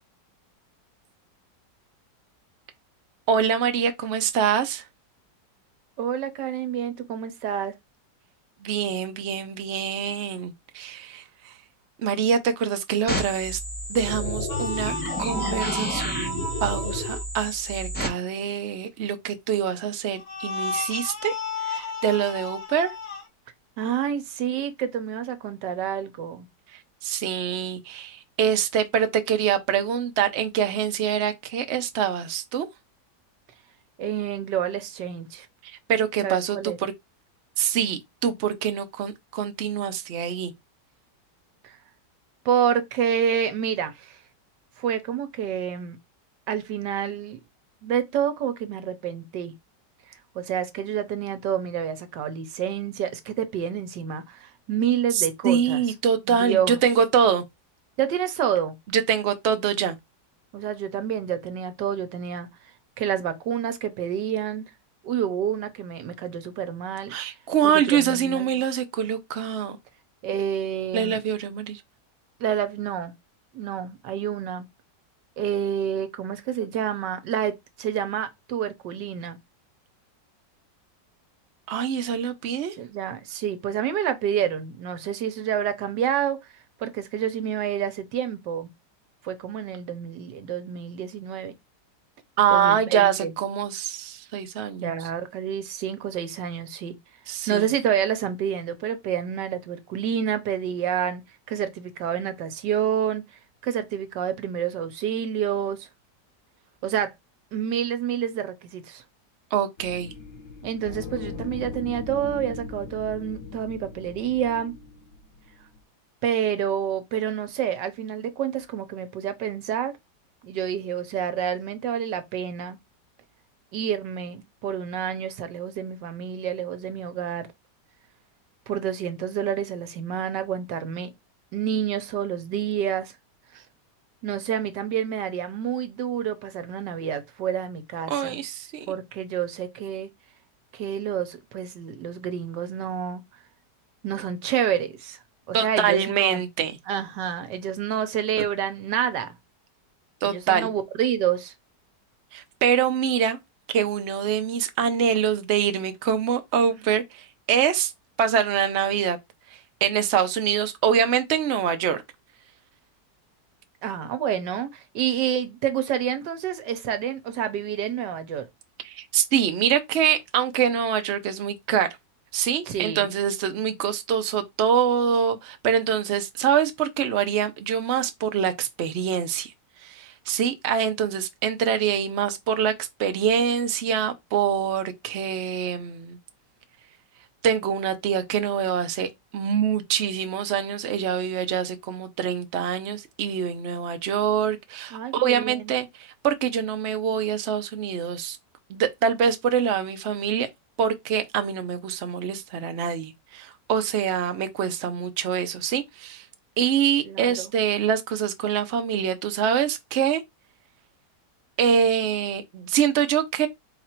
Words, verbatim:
Hola María, ¿cómo estás? Hola Karen, bien, ¿tú cómo estás? Bien, bien, bien. María, ¿te acuerdas que la otra vez dejamos una conversación en pausa acerca de lo que tú ibas a hacer y no hiciste de lo de Uber? Ay, sí, que tú me ibas a contar algo. Sí, este, pero te quería preguntar, ¿en qué agencia era que estabas tú? En Global Exchange. ¿Pero qué ¿Sabes pasó cuál tú es? por... Sí, tú por qué no con- continuaste ahí? Porque, mira, fue como que mm, al final de todo como que me arrepentí. O sea, es que yo ya tenía todo, mira, había sacado licencia, es que te piden encima miles de Sí, cosas. total, yo tengo Dios. todo. ¿Ya tienes todo? Yo tengo todo ya. O sea, yo también ya tenía todo, yo tenía que las vacunas que pedían, uy, hubo una que me, me cayó súper mal, porque ¿Cuál? Yo yo esa sí no me imagínate, las he colocado. La de la eh, fiebre amarilla. la de la, no, no, hay una, eh, ¿cómo es que se llama? La de- se llama tuberculina, Ay, ¿esa la pide? se llama- sí, pues a mí me la pidieron, no sé si eso ya habrá cambiado, porque es que yo sí me iba a ir hace tiempo, fue como en el dos mil dos mil diecinueve, dos mil Ah, ya hace veinte. como seis años. Ya casi cinco o seis años, sí. No sé si Sí. todavía la están pidiendo, pero pedían una de la tuberculina, pedían que certificado de natación, que certificado de primeros auxilios, o sea, miles, miles de requisitos. Ok. Entonces, pues yo también ya tenía todo, había sacado toda, toda mi papelería, pero, pero no sé, al final de cuentas como que me puse a pensar y yo dije, o sea, realmente vale la pena irme por un año, estar lejos de mi familia, lejos de mi hogar por doscientos dólares a la semana, aguantarme niños todos los días. No sé, a mí también me daría muy duro pasar una Navidad fuera de mi Ay, casa, sí. porque yo sé que, que los, pues, los gringos no, no son chéveres. O sea, ellos no, Totalmente. ajá, ellos no celebran nada. Ellos son Total. aburridos. Pero mira que uno de mis anhelos de irme como au pair es pasar una Navidad en Estados Unidos, obviamente en Nueva York. Ah, bueno. ¿Y, y te gustaría entonces estar en, o sea, vivir en Nueva York? Sí, mira que aunque Nueva York es muy caro, ¿sí? Sí. Entonces esto es muy costoso todo, pero entonces, ¿sabes por qué lo haría? Yo más por la experiencia, ¿sí? Ah, entonces entraría ahí más por la experiencia, porque mm, tengo una tía que no veo hace muchísimos años, ella vive allá hace como treinta años y vive en Nueva York. Ay, qué bien. Obviamente, porque yo no me voy a Estados Unidos, de- tal vez por el lado de mi familia, porque a mí no me gusta molestar a nadie. O sea, me cuesta mucho eso, ¿sí? Y Claro. este, las cosas con la familia, tú sabes que eh, siento yo que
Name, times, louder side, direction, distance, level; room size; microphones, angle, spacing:
voice 1, 3.3-4.8 8.6-11.5 12.0-13.6 13.9-14.9 15.2-21.4 21.6-22.9 27.0-32.7 35.6-36.9 37.6-40.5 55.1-57.4 58.9-60.0 67.1-69.8 70.9-71.8 81.7-82.7 92.4-94.9 97.3-97.7 109.5-110.1 138.1-138.9 145.5-146.7 150.2-150.7 152.3-153.4 153.7-157.9 158.2-159.2 159.8-162.0 168.8-171.9 172.3-179.5 179.8-182.7 183.0-186.2 187.4-198.4 198.7-200.5 200.8-206.3 206.6-210.2 211.6-213.5, right 8 dB, 65° right, 0.7 m, -24 dB
voice 2, 6.0-7.7 23.8-26.5 34.0-35.5 36.2-36.8 41.6-41.8 42.4-44.2 44.8-46.0 46.5-47.4 47.8-49.5 50.3-55.8 56.3-56.8 58.0-58.8 60.5-62.5 63.0-64.7 65.0-67.1 67.6-68.6 70.2-71.2 72.4-73.1 73.5-74.7 75.4-79.4 82.8-86.5 86.8-88.7 89.2-91.5 92.5-93.3 94.8-97.0 97.5-101.2 101.5-103.2 103.6-105.9 106.8-107.1 107.5-109.0 110.6-114.8 116.2-120.0 120.4-122.8 123.7-127.5 128.7-131.1 131.5-133.1 133.5-133.6 134.2-138.4 138.9-140.1 140.7-143.2 144.0-145.2 145.5-146.4 146.9-149.4 150.2-151.5 163.8-168.5 172.7-173.1 194.9-195.7 207.0-207.5, right 9 dB, 80° right, 1.4 m, -28 dB
sound 1, 13.1-18.1, left 1 dB, 10° left, 0.6 m, -30 dB
sound 2, 14.5-17.2 20.2-23.2, left 3 dB, 45° left, 1.0 m, -33 dB
sound 3, 109.8-115.8, left 4 dB, 85° left, 1.6 m, -39 dB
4.0 x 2.5 x 4.3 m
omnidirectional pair, 1.9 m